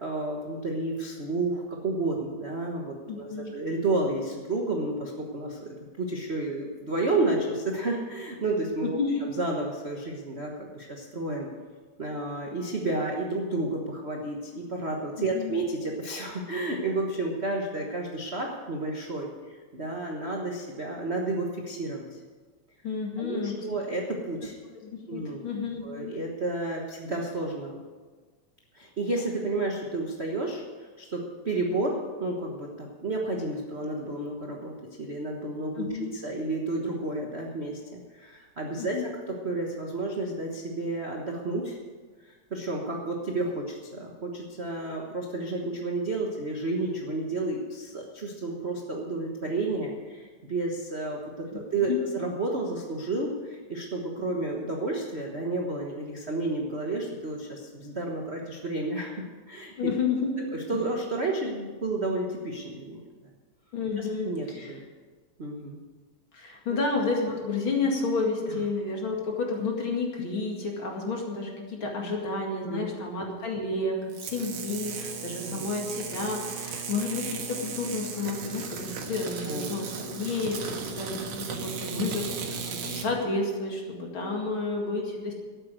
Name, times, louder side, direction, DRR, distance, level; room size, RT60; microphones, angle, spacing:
voice 1, 0.0-11.5 12.0-22.2 23.2-24.5 25.1-25.4 25.8-27.8 28.7-41.8 42.2-59.9 60.5-63.3 64.0-64.8 65.4-65.8 66.7-66.8 68.5-68.6 72.6-73.1 75.4-75.6 79.4-79.7 80.0-80.1, right 2 dB, 45° right, -1 dB, 0.8 m, -31 dB
voice 2, 3.1-3.5 8.8-9.2 15.3-15.6 22.8-23.5 24.8-25.8 35.8-36.1 38.8-39.1 51.5-51.6 51.9-52.0 59.8-60.3 63.7-64.7 66.3-85.3, left 3 dB, 45° left, 0 dB, 2.8 m, -31 dB
sound 1, 74.1-83.1, right 5 dB, 85° right, 2.8 m, -36 dB
12.5 x 8.8 x 7.7 m, 1.4 s
omnidirectional pair, 3.3 m